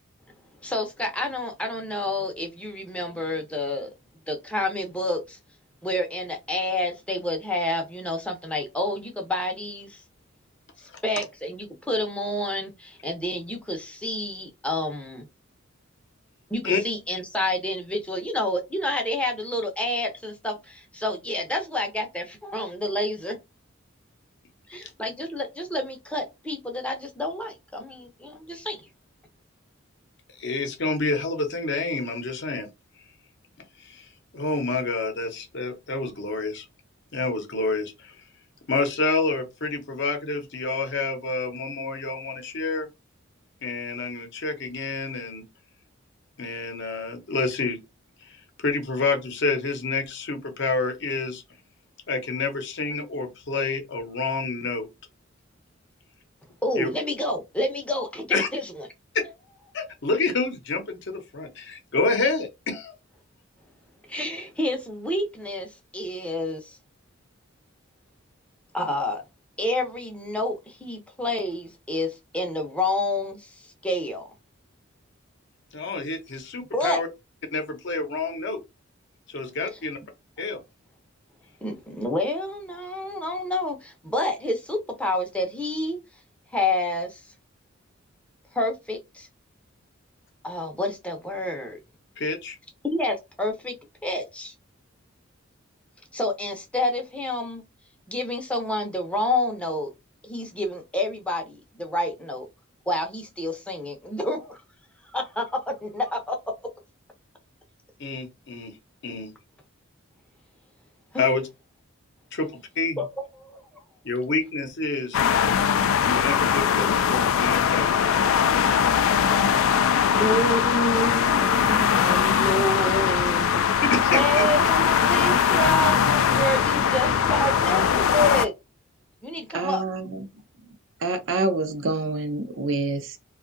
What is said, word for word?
So Scott, I don't I don't know if you remember the the comic books where in the ads they would have, you know, something like, "Oh, you could buy these specs and you could put them on and then you could see um you could see inside the individual. You know, you know how they have the little ads and stuff. So yeah, that's where I got that from, the laser. Like just let just let me cut people that I just don't like. I mean, you know, I'm just saying. It's gonna be a hell of a thing to aim. I'm just saying. Oh my God, that's that, that was glorious. That was glorious. Marcel or Pretty Provocative, do y'all have uh, one more y'all want to share? And I'm gonna check again, and and uh, let's see. Pretty Provocative said his next superpower is I can never sing or play a wrong note. Oh, let me go. Let me go. I got this one. Look at who's jumping to the front. Go ahead. His weakness is uh, every note he plays is in the wrong scale. Oh, his, his superpower could never play a wrong note. So it's got to be in the right scale. Well, no, I don't know. But his superpower is that he has perfect, uh, what is that word? Pitch. He has perfect pitch. So instead of him giving someone the wrong note, he's giving everybody the right note while he's still singing the wrong note. Mm, mm, mm. I would, Triple P, your weakness is you need to come um, up. I, I was going with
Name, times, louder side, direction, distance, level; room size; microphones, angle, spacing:
voice 1, 0.6-3.9 4.3-5.4 5.8-10.0 10.8-15.3 16.5-23.4 24.7-28.9 56.6-58.9 64.1-66.8 68.7-69.2 69.6-74.3 76.7-77.0 81.6-86.0 86.5-87.2 88.5-89.3 90.4-91.8 92.8-93.7 94.0-94.5 96.1-97.6 98.1-99.9 100.2-102.5 102.9-104.6 105.0-106.4 111.1-111.3 113.0-113.1 113.4-113.6 120.1-123.5 124.1-128.5 129.2-129.8, left 1 dB, 5° left, 0.6 m, -28 dB
voice 2, 30.4-32.7 33.8-34.0 34.3-36.6 37.1-38.1 38.7-42.9 43.6-45.4 46.4-47.8 48.6-51.4 52.1-54.9 56.8-56.9 58.3-58.5 59.1-59.2 59.7-62.9 75.7-77.1 77.5-78.6 79.3-80.0 80.4-80.6 92.2-92.6 108.0-108.7 109.0-109.3 111.2-111.5 112.3-112.5 112.8-113.0 114.0-115.3 116.0-118.0 120.9-121.1 123.9-124.4, left 3 dB, 55° left, 0.7 m, -28 dB
sound 1, 115.1-128.5, left 8 dB, 75° left, 0.3 m, -21 dB
voice 3, 129.5-130.3 131.0-133.2, right 3 dB, 65° right, 0.5 m, -27 dB
2.6 x 2.3 x 2.5 m
head